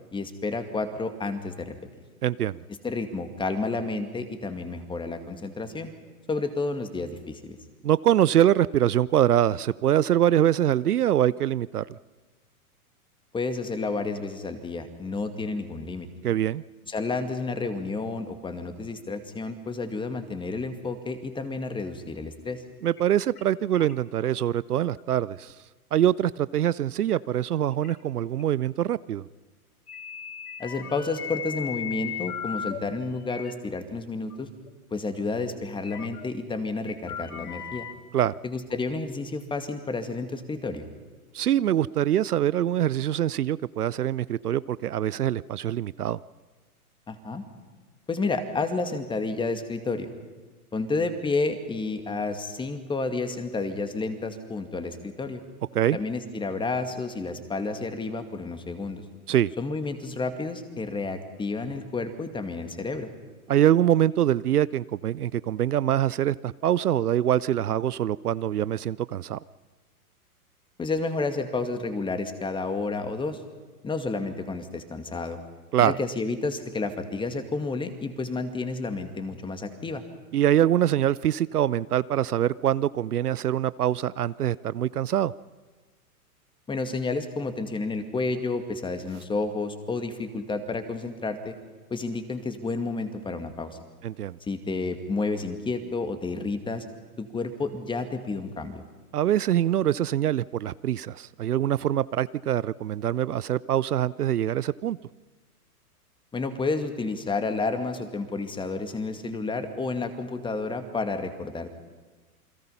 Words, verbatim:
y espera cuatro antes de repetir. Entiendo. Este ritmo calma la mente y también mejora la concentración, sobre todo en los días difíciles. No conocía la respiración cuadrada. ¿Se puede hacer varias veces al día o hay que limitarla? Puedes hacerla varias veces al día, no tiene ningún Qué límite. bien. Usarla antes de una reunión o cuando notes distracción, pues ayuda a mantener el enfoque y también a reducir el estrés. Me parece práctico y lo intentaré, sobre todo en las tardes. ¿Hay otra estrategia sencilla para esos bajones como algún movimiento rápido? Hacer pausas cortas de movimiento, como saltar en un lugar o estirarte unos minutos, pues ayuda a despejar la mente y también a recargar la energía. Claro. ¿Te gustaría un ejercicio fácil para hacer en tu escritorio? Sí, me gustaría saber algún ejercicio sencillo que pueda hacer en mi escritorio porque a veces el espacio es limitado. Ajá. Pues mira, haz la sentadilla de escritorio. Ponte de pie y haz cinco a diez sentadillas lentas junto al escritorio. ¿Ok? También estira brazos y la espalda hacia arriba por unos segundos. Son Sí. movimientos rápidos que reactivan el cuerpo y también el cerebro. ¿Hay algún momento del día que en, conven- en que convenga más hacer estas pausas o da igual si las hago solo cuando ya me siento cansado? Pues es mejor hacer pausas regulares cada hora o dos, no solamente cuando estés cansado, ya que Claro. así evitas que la fatiga se acumule y pues mantienes la mente mucho más activa. ¿Y hay alguna señal física o mental para saber cuándo conviene hacer una pausa antes de estar muy cansado? Bueno, señales como tensión en el cuello, pesadez en los ojos o dificultad para concentrarte, pues indican que es buen momento para una pausa. Entiendo. Si te mueves inquieto o te irritas, tu cuerpo ya te pide un cambio. A veces ignoro esas señales por las prisas. ¿Hay alguna forma práctica de recomendarme hacer pausas antes de llegar a ese punto? Bueno, puedes utilizar alarmas o temporizadores en el celular o en la computadora para recordarte.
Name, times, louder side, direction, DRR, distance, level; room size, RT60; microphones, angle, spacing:
voice 1, 0.1-1.7 2.7-5.9 6.3-7.6 13.3-16.1 16.9-22.6 30.6-34.5 34.9-37.9 38.4-40.9 47.1-47.4 48.1-50.1 50.7-55.4 55.9-59.0 59.6-63.1 70.8-73.4 73.8-75.4 75.8-80.0 86.7-91.5 91.9-93.8 94.5-96.8 97.2-98.8 106.3-111.7, left 3 dB, 10° left, 8 dB, 2.1 m, -30 dB
voice 2, 2.2-2.6 7.8-12.0 16.2-16.6 22.8-25.5 25.9-29.2 38.1-38.3 41.3-46.2 55.7-56.0 59.3-59.5 63.5-69.4 75.7-76.0 80.3-85.3 94.0-94.4 99.1-105.0, right 11 dB, 75° right, 20 dB, 0.7 m, -24 dB
sound 1, 22.9-23.0 23.3-23.4 23.7-24.3 24.8-25.0 25.5-25.6 27.1-27.2 27.6-28.0 28.4-28.5 29.9-32.8 33.2-33.5 34.3-34.4 34.6-34.7 35.8-36.3 36.8-37.9, left 8 dB, 75° left, 2.1 m, -37 dB
28.5 x 22.0 x 5.7 m, 1.3 s
figure-of-eight pair, 110°, 46 cm